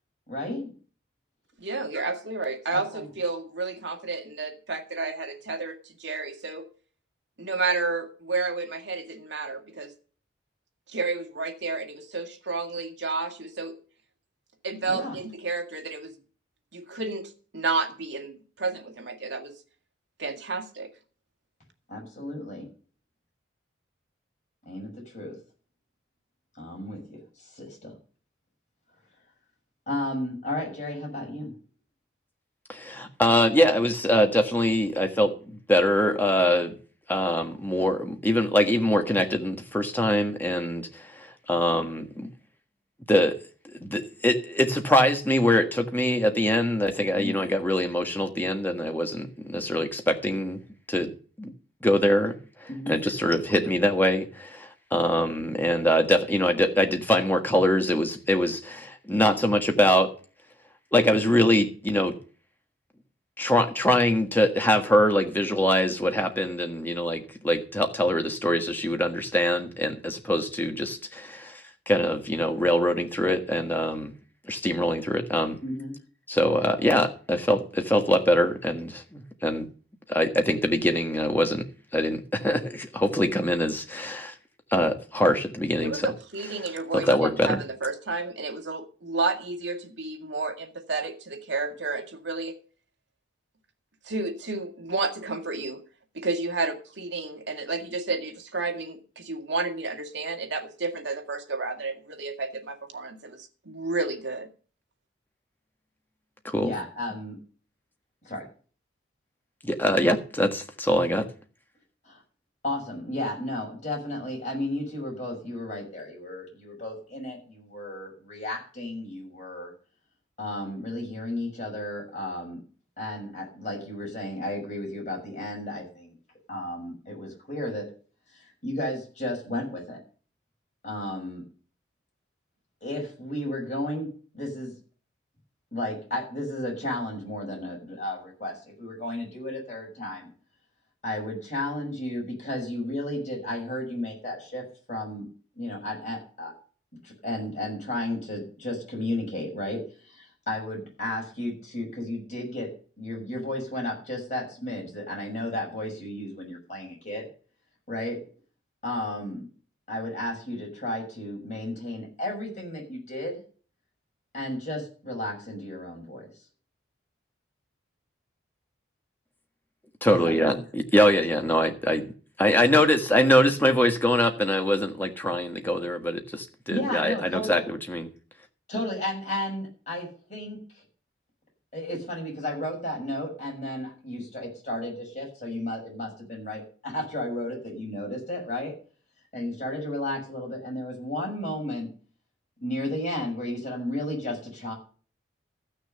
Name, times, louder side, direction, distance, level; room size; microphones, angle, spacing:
voice 1, 0.3-0.7 2.7-3.1 14.9-15.2 21.9-22.7 24.6-25.4 26.5-27.9 29.9-31.5 47.2-47.4 52.7-53.0 75.6-75.9 106.5-107.4 108.2-108.5 112.0-112.2 112.6-119.7 120.4-122.6 123.0-126.1 126.5-127.9 128.3-130.0 130.8-131.4 132.8-134.1 134.3-134.7 135.7-140.3 141.0-144.6 144.9-145.3 145.6-146.5 147.0-152.7 153.0-157.2 157.9-158.2 158.8-159.5 159.9-163.4 164.3-166.3 170.1-170.6 176.7-177.7 178.7-180.8 181.7-188.7 189.3-191.9 192.6-194.7, left 1 dB, 40° left, 6.6 m, -33 dB
voice 2, 1.6-6.6 7.4-9.9 10.9-13.8 14.6-16.1 16.7-19.6 20.2-20.9 85.8-92.5 94.1-95.8 96.1-104.5, right 3 dB, 70° right, 2.1 m, -31 dB
voice 3, 32.7-36.7 37.1-42.3 43.1-43.4 43.7-50.6 50.9-51.1 51.4-51.5 51.8-52.3 52.9-60.1 60.9-62.1 63.4-74.1 74.5-75.6 76.3-79.7 80.1-81.6 81.9-84.3 84.7-86.0 86.9-87.6 106.4-106.7 109.6-111.3 170.0-172.1 172.4-178.1, equal, 10° left, 1.5 m, -23 dB
14.5 x 6.6 x 6.8 m
head